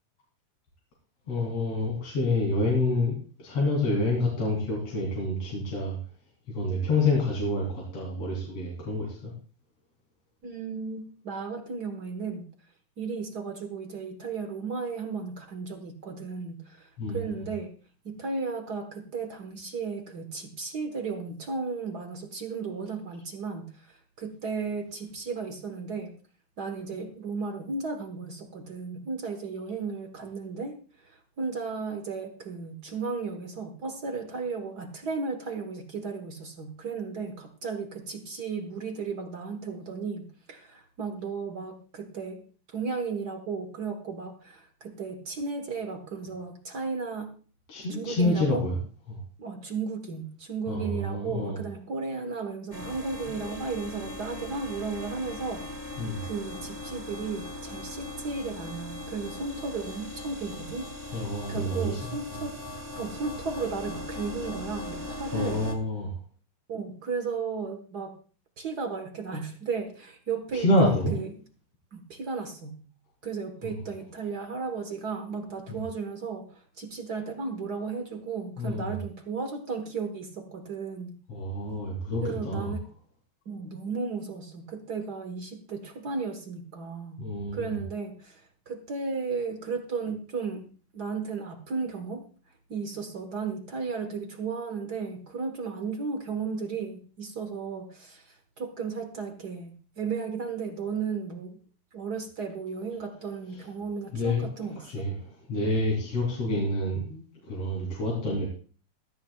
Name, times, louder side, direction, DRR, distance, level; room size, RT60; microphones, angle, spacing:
voice 1, 1.3-6.0 6.5-9.3 17.0-17.4 47.7-48.8 49.1-49.2 50.7-51.6 56.0-56.3 61.1-62.0 65.2-66.1 70.5-71.1 73.6-73.7 75.7-75.8 78.6-78.9 81.3-82.8 87.2-87.8 104.1-104.5 104.8-108.5, left 2 dB, 55° left, -3 dB, 4.0 m, -28 dB
voice 2, 10.4-12.5 13.0-17.8 18.0-26.1 26.6-42.4 42.7-47.4 47.9-48.6 49.4-55.6 56.2-60.9 61.1-62.5 63.0-65.6 66.7-68.1 68.6-71.4 71.9-72.8 73.2-81.2 82.2-82.9 83.4-87.2 87.5-90.7 90.9-92.2 92.7-101.6 101.9-105.1, right 4 dB, 50° right, 5 dB, 1.2 m, -34 dB
sound 1, 52.7-65.7, left 1 dB, 15° left, 0.7 m, -39 dB
17.0 x 13.5 x 2.3 m, 0.39 s
omnidirectional pair, 3.5 m